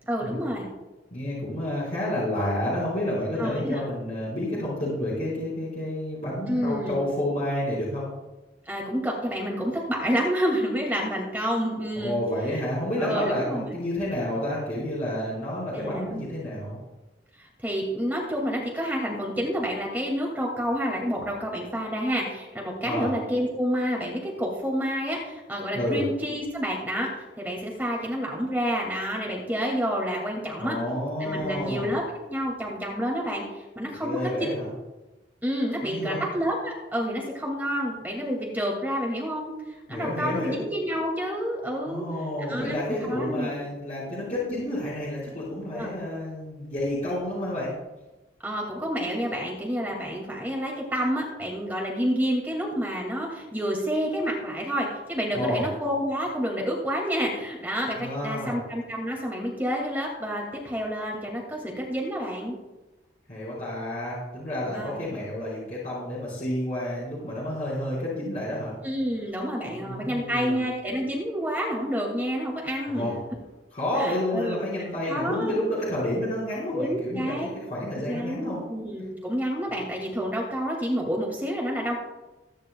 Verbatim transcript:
Ừ, đúng rồi. Nghe cũng, a, khá là lạ đó, hông biết là bạn có Ờ, thể vậy cho hả? mình, ờ, biết cái thông tin về cái cái cái cái bánh rau Ừm. trâu phô mai này được hông? À, cũng cực nha bạn, mình cũng thất bại lắm á mình mới làm thành công, ừm. Ồ, vậy á hả? Hông biết là nó Ừ, đúng là rồi. cái như thế nào ta? Kiểu như là, nó là cái bánh nó À. như thế nào? Thì nói chung là nó chỉ có hai thành phần chính thôi bạn, là cái nước rau câu ha, là cái bột rau câu bạn pha ra ha, rồi một cái nữa Ờ. là kem phô mai, bạn biết cái cục phô mai á, ờ, gọi là cream Ừ. cheese á bạn, đó, thì bạn sẽ pha cho nó lỏng ra, đó, để bạn chế vô là quan trọng á, là mình làm nhiều Ồ! lớp khác nhau chồng chồng lên á bạn, mà nó không có Ghê kết vậy á dính. hả? Ừm, nó bị, Nhưng gọi là, mà tách lớp á, ừ, thì nó sẽ không ngon, bạn nó bị bị trượt ra, bạn hiểu hông? Nó rau Hiểu, câu hiểu, nó phải dính hiểu. với nhau chứ, ừ, Ồ, đó, vậy là cái khó vụ lắm. mà làm cho nó kết dính lại này là chắc là cũng phải, Ờ. a, dày công lắm hả bạn? Ờ, cũng có mẹo nha bạn, kiểu như là, bạn phải lấy cây tăm á, bạn, gọi là, ghim ghim cái lúc mà nó vừa se cái mặt lại thôi, chứ bạn đừng có để nó Ồ. khô quá, cũng đừng để ướt quá nha. Đó, bạn phải, a, xăm, À. xăm, xăm nó xong bạn mới chế cái lớp, ờ, tiếp theo lên cho nó có sự kết dính đó bạn. Hay quá ta! Tính ra là có cái Ờ. mẹo là dùng cây tăm để mà xiên qua lúc mà nó mới hơi hơi kết dính lại đó hả? Ừm, đúng rồi bạn ơi, phải nhanh tay Ừm. nha, chứ để nó dính quá là hổng được nha, nó hông có ăn. Ồ, khó vậy luôn Ừ, á, là phải nhanh tay mà khó. đúng cái lúc đó cái thời điểm đó nó ngắn hông bạn? Chính Kiểu như là, xác, cái cái khoảng thời cũng gian nó ngắn, ngắn hông? ừm, cũng ngắn đó bạn, tại vì thường rau câu nó chỉ nguội một xíu là nó là rau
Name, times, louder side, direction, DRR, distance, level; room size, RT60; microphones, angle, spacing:
voice 1, 0.1-0.7 3.4-3.9 6.5-7.0 8.7-12.1 12.5-12.6 13.0-13.8 15.7-16.2 17.4-30.8 31.2-32.0 32.3-34.6 35.4-42.0 42.4-43.5 45.7-45.9 48.4-62.6 64.6-65.1 68.8-73.1 74.0-74.6 75.0-75.6 76.7-77.5 78.1-81.9, equal, 10° right, -2 dB, 2.3 m, -29 dB
voice 2, 1.1-8.1 11.9-16.8 22.8-23.1 25.7-26.0 30.6-31.9 33.9-34.7 35.8-36.2 39.9-40.6 41.9-47.7 55.3-55.6 58.0-58.6 63.3-68.7 69.6-70.6 72.9-73.1 73.7-78.6, left 1 dB, 45° left, -9 dB, 4.7 m, -30 dB
21.5 x 10.0 x 2.3 m, 1.1 s
head